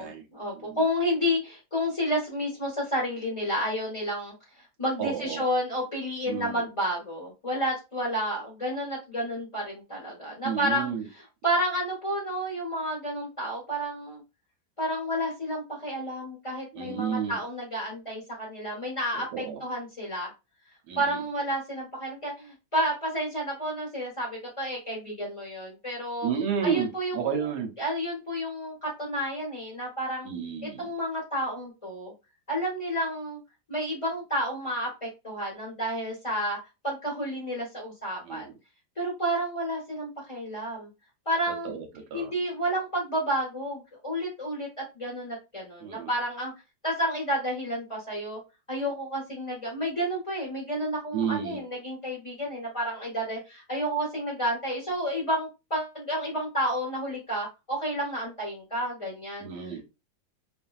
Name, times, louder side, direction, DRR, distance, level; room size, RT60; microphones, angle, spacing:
voice 1, 0.0-14.2 14.8-20.3 21.0-26.3 26.6-30.3 30.8-32.1 32.5-33.4 33.7-36.6 36.8-38.5 39.0-40.9 41.3-41.7 42.1-44.7 44.9-46.5 46.8-48.4 48.7-59.4 59.7-59.8, equal, 30° left, -4 dB, 0.6 m, -31 dB
voice 2, 5.0-5.4 6.3-6.6 10.4-11.0 16.7-17.4 19.3-19.6 20.9-21.0 26.2-26.9 27.1-27.7 30.2-30.9 38.2-38.5 41.6-42.3 45.8-46.1 51.1-51.6 59.4-59.8, right 7 dB, 70° right, 4 dB, 1.1 m, -31 dB
2.9 x 2.5 x 2.3 m, 0.26 s
omnidirectional pair, 2.0 m